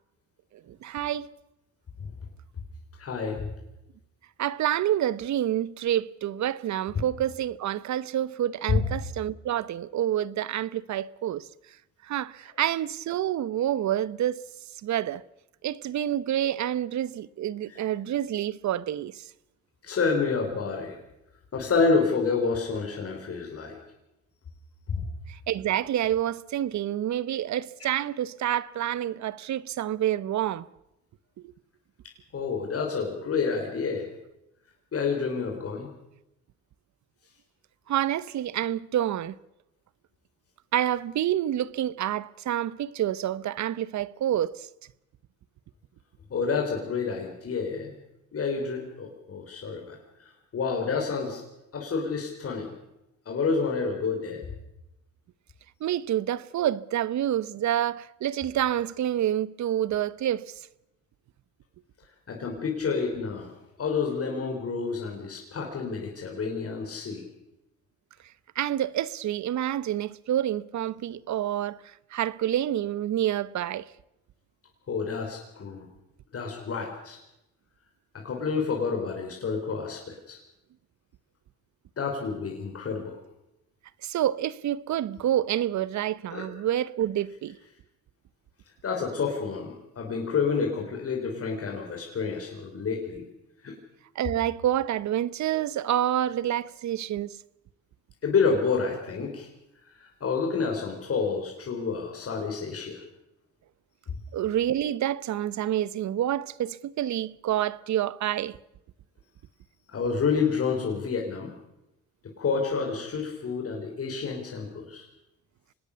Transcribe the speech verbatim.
Hi, Hi. I'm planning a dream trip to Vietnam focusing on culture, food, and custom clothing over the Amplified Coast. Huh, I am so over this weather. It's been grey and drizzly, uh, drizzly for days. Tell me about it. I'm starting to forget what sunshine feels like. Exactly, I was thinking maybe it's time to start planning a trip somewhere warm. Oh, that's a great idea. Where are you dreaming of going? Honestly, I'm torn. I have been looking at some pictures of the Amplified Coast. Oh, that's a great idea. Where are you dreaming? Oh, oh, sorry, man. Wow, that sounds absolutely stunning. I've always wanted to go there. Me too. The food, the views, the little towns clinging to the cliffs. I can picture it now. All those lemon groves and the sparkling Mediterranean Sea. And the history, imagine exploring Pompeii or Herculaneum nearby. Oh, that's gr- that's right. I completely forgot about the historical aspect. That would be incredible. So, if you could go anywhere right now, where would it be? That's a tough one. I've been craving a completely different kind of experience lately. Like what, adventures or relaxations? A bit of both, I think. I was looking at some tours through uh, Southeast Asia. Really, that sounds amazing. What specifically caught your eye? I was really drawn to Vietnam, the culture, the street food, and the Asian temples.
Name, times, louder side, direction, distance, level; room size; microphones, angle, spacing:
voice 1, 0.7-1.3 4.4-11.4 12.0-14.4 14.8-15.2 15.6-19.1 25.5-30.7 37.9-39.3 40.7-44.7 55.8-60.4 68.6-71.8 72.1-73.8 84.0-87.6 94.1-97.4 104.3-108.6, right 11 dB, 70° right, 0.9 m, -28 dB
voice 2, 3.0-3.5 8.7-8.8 17.7-17.8 19.8-21.0 21.5-23.8 24.9-25.0 27.8-27.9 32.3-34.1 34.9-35.9 46.3-47.9 48.3-51.4 51.7-52.7 53.2-54.4 62.3-63.5 63.8-67.2 74.9-75.9 76.3-77.2 78.1-80.4 82.0-83.2 86.3-86.5 88.8-93.2 93.6-93.7 98.2-99.5 99.9-103.0 109.9-111.5 112.4-115.0, left 5 dB, 50° left, 5.0 m, -29 dB
24.5 x 19.5 x 7.0 m
cardioid pair, 90°, 30 cm